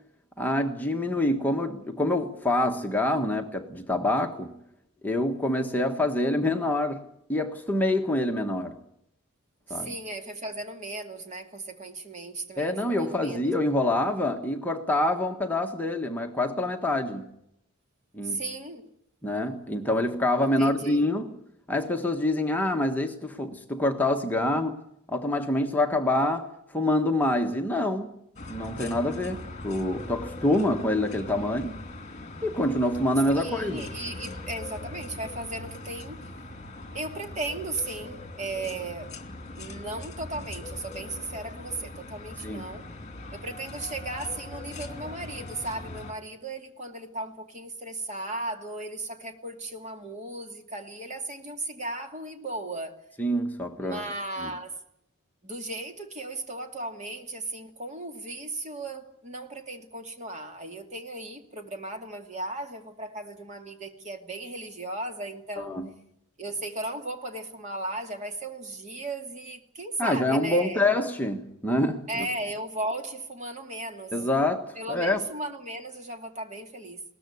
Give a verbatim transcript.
a diminuir. Como eu, como eu faço cigarro, né, porque é de tabaco, eu comecei a fazer ele menor e acostumei com ele menor, sabe? Sim, aí foi fazendo menos, né? Consequentemente, também É, vai não, eu fumando fazia, eu menos. enrolava e cortava um pedaço dele, mas quase pela metade, em- Sim, né? Então ele ficava entendi. menorzinho. Aí as pessoas dizem, ah, mas aí se tu, fu- se tu cortar o cigarro, automaticamente tu vai acabar fumando mais. E não, não tem nada a ver. Tu, tu acostuma com ele daquele tamanho e continua fumando a Sim, mesma coisa. e, e- e- exatamente, vai fazendo o que tem. Eu pretendo, sim. é, não totalmente, eu sou bem sincera com você, totalmente Sim. não. Eu pretendo chegar assim no nível do meu marido, sabe? Meu marido, ele quando ele tá um pouquinho estressado, ou ele só quer curtir uma música ali, ele acende um cigarro e boa. Sim, só pra. Mas do jeito que eu estou atualmente, assim, com o vício, eu não pretendo continuar. Aí eu tenho aí programado uma viagem, eu vou para casa de uma amiga que é bem religiosa, então eu sei que eu não vou poder fumar lá, já vai ser uns dias e quem Ah, já é sabe, um bom né? teste, né? É, eu volte fumando menos. Exato. Pelo menos É, fumando menos eu já vou estar bem feliz.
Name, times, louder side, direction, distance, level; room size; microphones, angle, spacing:
voice 1, 0.4-4.5 5.0-7.0 7.3-8.8 9.7-9.9 12.6-17.3 18.1-18.4 19.2-21.3 21.7-24.8 25.1-28.1 28.5-31.7 32.4-33.9 42.4-42.7 53.2-54.0 54.4-54.5 65.6-65.9 70.0-72.2 74.1-75.2, left 1 dB, 10° left, 1.5 m, -26 dB
voice 2, 9.7-13.5 18.2-18.8 20.4-21.0 33.3-36.3 36.9-39.2 39.6-42.9 43.3-53.0 53.8-54.8 55.4-65.8 66.4-70.9 72.1-74.2 74.8-77.0, right 2 dB, 35° right, 2.5 m, -36 dB
sound 1, 28.4-46.1, left 2 dB, 35° left, 2.7 m, -41 dB
21.0 x 18.5 x 9.5 m
head